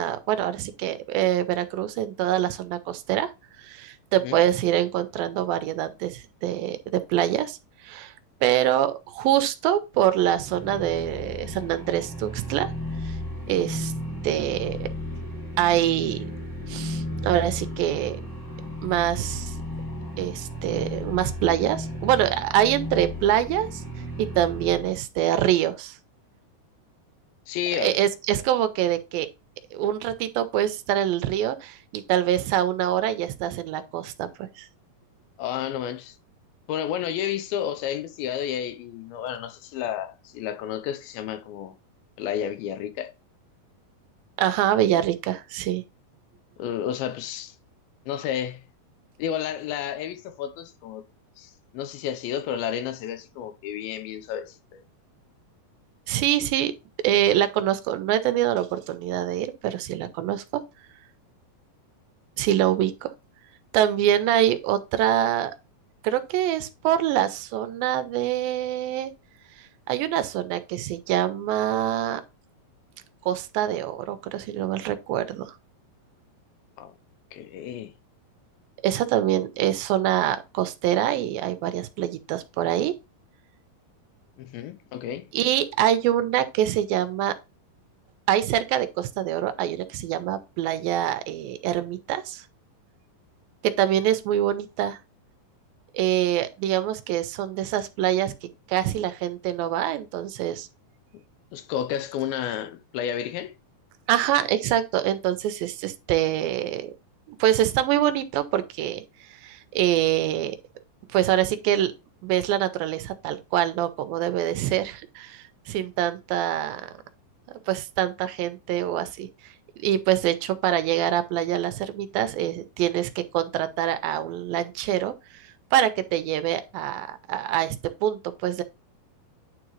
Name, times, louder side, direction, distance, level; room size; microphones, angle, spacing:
voice 1, 0.0-3.3 3.6-7.6 7.8-8.1 8.4-12.7 13.0-13.2 13.5-13.9 14.2-14.9 15.6-16.3 16.7-18.2 18.8-19.5 20.2-23.8 24.2-26.0 27.8-29.3 29.7-34.7 44.4-45.8 56.1-56.7 57.0-60.6 62.4-63.1 63.7-65.6 66.0-69.1 69.9-72.2 73.3-75.5 78.8-83.0 85.3-87.3 88.3-92.4 93.6-95.0 95.9-100.7 104.1-106.9 107.4-109.0 109.4-110.6 111.1-111.9 112.2-116.9 117.7-119.3 119.8-125.1 125.7-128.6, right 12 dB, 90° right, 2.4 m, -25 dB
sound 1, 10.2-25.0, equal, 20° left, 0.5 m, -34 dB
voice 2, 27.5-28.0 35.4-36.2 36.7-41.7 42.2-43.1 46.6-47.5 48.1-48.6 49.2-51.1 51.4-54.8 76.8-76.9 77.3-77.9 84.4-85.3 101.5-103.5, left 10 dB, 90° left, 2.6 m, -31 dB
9.3 x 3.7 x 3.1 m
omnidirectional pair, 4.2 m